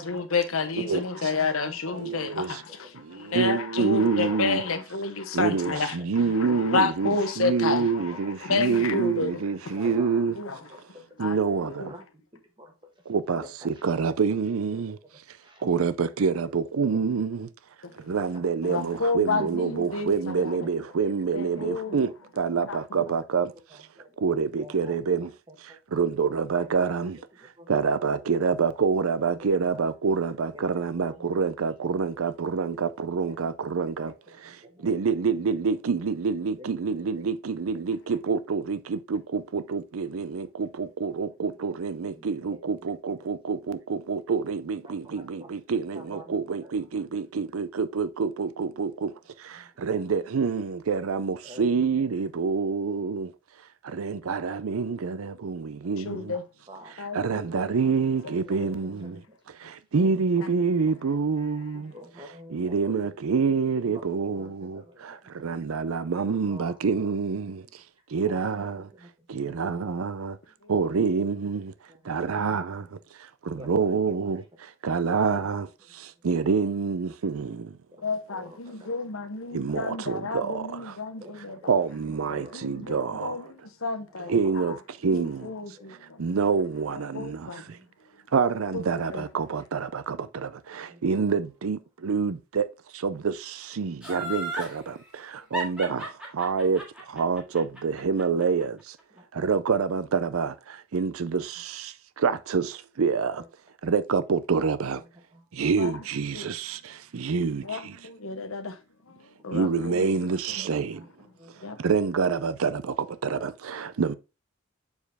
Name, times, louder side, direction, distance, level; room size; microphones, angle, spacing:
voice 1, 0.0-2.9 3.2-5.9 6.4-9.3 9.6-9.8 10.4-10.6 11.2-11.4 11.8-11.9 17.8-17.9 18.6-20.6 21.3-22.0 22.7-23.1 56.1-56.4 57.0-57.7 78.0-81.6 82.3-83.5 83.8-84.3 85.1-86.2 87.1-87.6 88.7-88.8 89.1-89.2 105.8-105.9 106.3-106.5 107.6-108.8 109.4-110.1 111.6-111.8, left 4 dB, 80° left, 1.0 m, -30 dB
voice 2, 0.8-1.3 2.0-2.6 2.9-4.6 5.3-10.3 11.2-11.8 13.1-15.0 15.6-17.5 18.0-23.5 24.2-25.3 25.9-27.2 27.7-34.1 34.8-53.3 53.8-56.3 57.1-59.2 59.6-61.9 62.5-67.8 68.1-68.9 69.3-70.4 70.7-71.7 72.0-75.7 75.9-77.8 79.5-81.0 81.7-83.5 84.3-84.8 85.0-85.5 85.9-87.8 88.3-92.7 92.9-99.0 99.3-103.4 103.8-105.0 105.5-108.0 109.5-111.0 111.8-114.1, right 5 dB, 85° right, 0.5 m, -27 dB
voice 3, 1.6-3.2 4.0-4.7 5.4-6.8 7.7-8.3 9.5-10.4 10.7-11.0 11.6-12.1 12.3-12.7 13.0-13.1 13.4-14.1 14.7-15.8 16.0-16.1 16.9-17.0 18.3-18.4 20.0-20.8 21.5-22.0 22.5-22.7 23.0-23.2 23.7-24.2 24.5-25.0 25.5-26.0 26.6-27.9 29.2-29.8 30.5-31.3 31.8-32.1 33.2-33.5 34.0-35.0 36.6-37.2 37.7-38.1 41.3-41.4 42.0-43.3 44.8-45.5 45.9-47.0 48.9-49.1 49.5-50.5 51.4-52.0 55.6-55.9 56.3-57.1 57.4-57.5 58.1-59.4 59.9-60.9 61.7-63.0 63.7-65.5 65.8-66.8 67.6-67.8 68.2-70.0 70.4-70.6 71.9-72.7 73.5-74.3 75.4-76.0 76.3-76.5 77.9-78.9 79.7-79.9 81.2-81.7 82.1-82.9 84.1-84.6 85.7-86.1 87.1-87.9 90.8-91.0 99.1-99.3 101.2-101.3 103.4-103.5 104.9-105.6 110.6-111.7, equal, 25° right, 1.7 m, -49 dB
Laughter, 94.0-94.7 95.5-98.6 99.0-99.1, equal, 5° right, 1.9 m, -34 dB
7.0 x 4.6 x 3.4 m
head